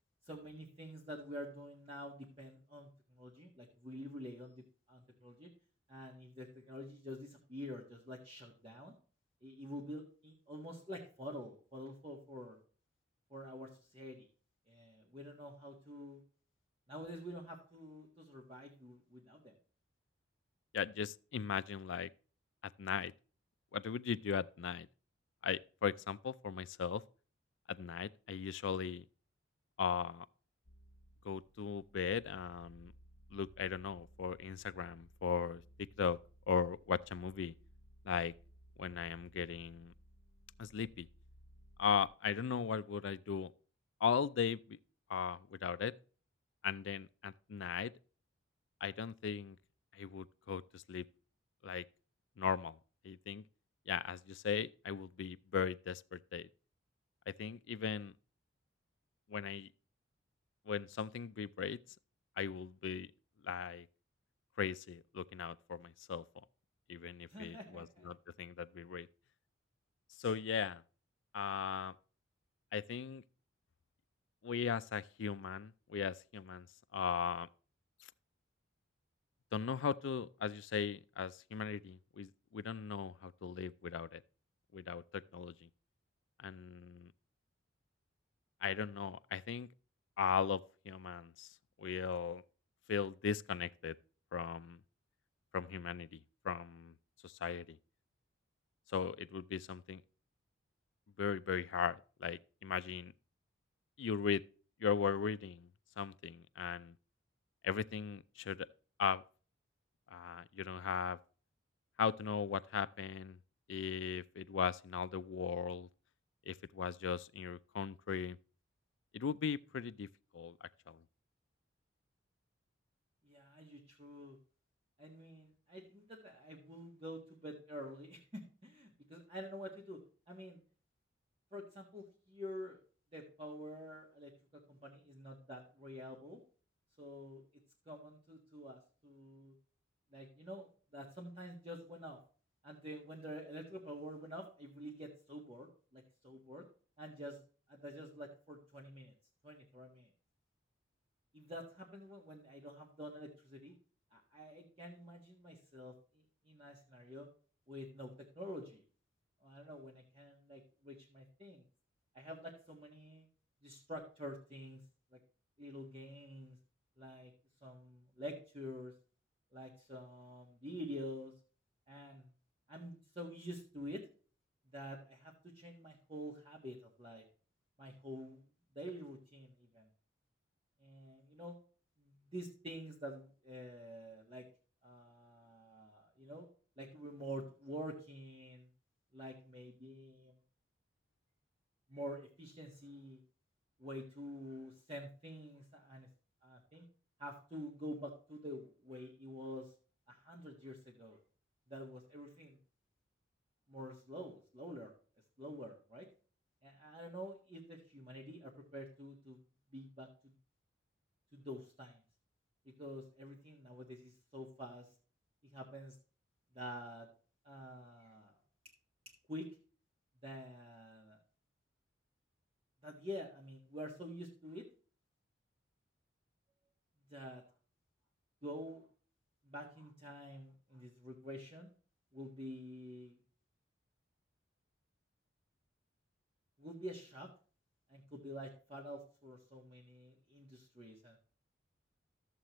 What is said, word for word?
So many things that we are doing now depend on technology, like really rely on the on technology. And if the technology just disappear or just like shut down, it, it will be i- almost like fatal, fatal for for for our society. Uh, we don't know how to nowadays. We don't have to to survive w- without them. Yeah, just imagine like at night. What would you do at night? I, for example, for myself, at night I usually uh go to bed and look, I don't know, for Instagram, for TikTok, or watch a movie like when I am getting sleepy. Uh, I don't know what would I do all day be- uh, without it. And then at night, I don't think I would go to sleep like normal. I think, yeah, as you say, I would be very desperate. I think even when I when something vibrates, I will be like crazy looking out for my cell phone, even if it was not the thing that vibrates. So yeah, uh, I think we as a human, we as humans, uh, don't know how to, as you say, as humanity, we we don't know how to live without it, without technology, and I don't know. I think all of humans will feel disconnected from from humanity, from society. So it would be something very, very hard. Like imagine you read you were reading something and everything should up. Uh, you don't have how to know what happened, if it was in all the world, if it was just in your country. It would be pretty difficult actually. Yeah, you true. I mean, I think that I will go to bed early because I don't know what to do. I mean, for example, here the power electrical company is not that reliable, so it's common to to us to like you know that sometimes just went off, and then when the electrical power went off, I really get so bored, like so bored, and just and that's just like for twenty minutes, twenty thirty minutes. If that happens when, when I don't have done electricity, I, I can imagine myself in, in a scenario with no technology. I don't know when I can like reach my things. I have like so many distractor things, like little games, like some lectures, like some videos, and I'm so used to it that I have to change my whole habit of life, my whole daily routine, even. And you know these things that uh, like uh, you know like remote working, like maybe more efficiency way to send things and s- uh, thing have to go back to the way it was a hundred years ago. That was everything more slow, slower, slower, right? And I don't know if the humanity are prepared to to be back to to those times because everything nowadays is so fast. It happens that uh, quick that that yeah. I mean, we are so used to it that go back in time in this regression will be will be a shock and could be like fatal for so many industries. And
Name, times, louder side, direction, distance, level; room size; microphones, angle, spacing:
voice 1, 0.2-4.5 4.9-5.5 5.9-8.9 9.4-12.6 13.3-14.3 14.7-16.2 16.9-19.5 67.3-68.1 123.2-124.4 125.0-130.0 130.3-130.6 131.5-132.8 133.1-136.4 137.0-137.4 137.9-139.5 140.1-142.2 142.6-146.6 147.0-147.4 147.7-149.1 149.4-150.1 151.3-153.7 154.1-157.3 157.7-158.8 159.4-161.6 162.1-163.3 163.6-164.8 165.1-165.2 165.6-166.6 167.0-167.3 167.6-168.9 169.5-171.3 171.9-172.3 172.7-174.0 174.7-177.2 177.8-178.4 178.7-179.9 180.8-181.6 182.0-184.4 184.8-186.5 186.8-188.7 189.1-190.3 191.9-193.2 193.8-196.1 196.4-196.8 197.2-199.7 200.1-201.2 201.7-202.6 203.7-204.9 205.4-206.0 206.6-209.4 209.7-210.3 211.3-212.0 212.8-214.9 215.5-216.0 216.5-217.1 217.4-218.3 219.3-219.5 220.2-221.2 222.8-224.6 227.1-227.4 228.4-228.9 229.4-231.7 232.1-233.1 236.6-237.3 237.9-241.2, equal, 30° right, 1.5 m, -48 dB
voice 2, 20.7-22.1 22.8-23.1 23.7-24.9 25.4-27.0 27.7-29.0 29.8-30.3 31.2-32.9 33.3-35.6 36.0-36.2 36.5-37.5 38.0-38.3 38.8-39.9 40.6-41.1 41.8-43.5 44.0-44.8 45.1-45.9 46.6-47.9 48.8-49.6 49.9-51.1 51.6-51.8 52.4-52.8 53.0-53.4 53.9-56.5 57.3-58.1 59.3-59.7 60.7-61.8 62.4-63.1 63.4-63.9 64.6-66.2 66.9-69.1 70.2-70.8 71.3-72.0 72.7-73.2 74.4-76.7 76.9-77.5 79.5-84.2 84.7-85.7 86.4-87.1 88.6-89.7 90.2-91.5 91.8-92.4 92.9-94.0 94.3-94.8 95.5-96.2 96.4-96.9 97.2-97.8 98.9-100.0 101.2-103.1 104.0-104.4 104.8-105.7 106.0-106.9 107.6-108.7 109.0-109.2 110.1-111.2 112.0-113.4 113.7-115.9 116.5-118.4 119.1-120.1 120.3-121.0, left 7 dB, 75° left, 0.4 m, -38 dB
sound 1, 30.6-42.1, equal, 60° left, 1.1 m, -62 dB
13.0 x 7.6 x 3.0 m
head